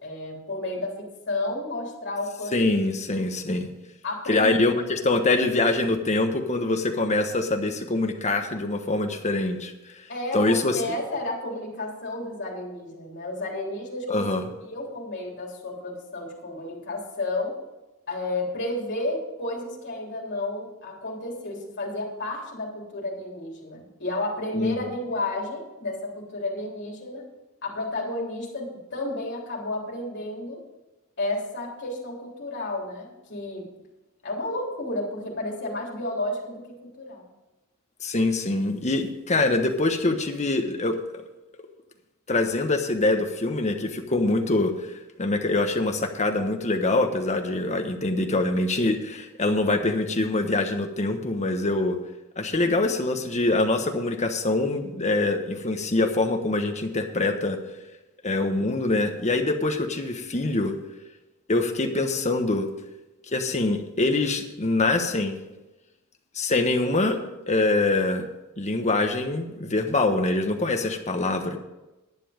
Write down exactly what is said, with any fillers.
é, por meio da ficção, mostrar o quanto Sim, sim, sim. Criar ali uma aprende. questão até de viagem no tempo quando você começa a saber se comunicar de uma forma diferente. É, Então isso porque você. essa era a comunicação dos alienígenas, né? Os alienígenas Aham. conseguiam, por meio da sua produção de comunicação, é, prever coisas que ainda não aconteceu. Isso fazia parte da cultura alienígena. E ao aprender a Uhum. linguagem dessa cultura alienígena, a protagonista também acabou aprendendo essa questão cultural, né? Que é uma loucura, porque parecia mais biológico do que cultural. Sim, sim. E, cara, depois que eu tive. Eu, trazendo essa ideia do filme, né, que ficou muito. Na minha, eu achei uma sacada muito legal, apesar de entender que, obviamente, ela não vai permitir uma viagem no tempo, mas eu achei legal esse lance de a nossa comunicação é, influencia a forma como a gente interpreta é, o mundo, né? E aí, depois que eu tive filho, eu fiquei pensando que, assim, eles nascem sem nenhuma é, linguagem verbal, né? Eles não conhecem as palavras,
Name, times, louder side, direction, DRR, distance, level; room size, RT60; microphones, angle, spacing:
voice 1, 0.0-2.5 4.0-4.9 10.1-14.3 14.6-17.5 18.1-27.2 27.6-30.6 31.2-33.7 34.2-36.6 37.0-37.3, left 2 dB, 55° left, -2 dB, 3.5 m, -32 dB
voice 2, 2.5-3.7 4.3-10.1 10.3-10.9 14.1-14.4 24.5-24.8 38.0-41.0 42.3-52.0 52.4-57.6 58.2-60.8 61.5-62.7 63.3-65.4 66.3-67.2 67.5-68.2 68.6-71.6, left 2 dB, 35° left, 6 dB, 1.2 m, -24 dB
11.0 x 9.6 x 5.1 m, 1.0 s
head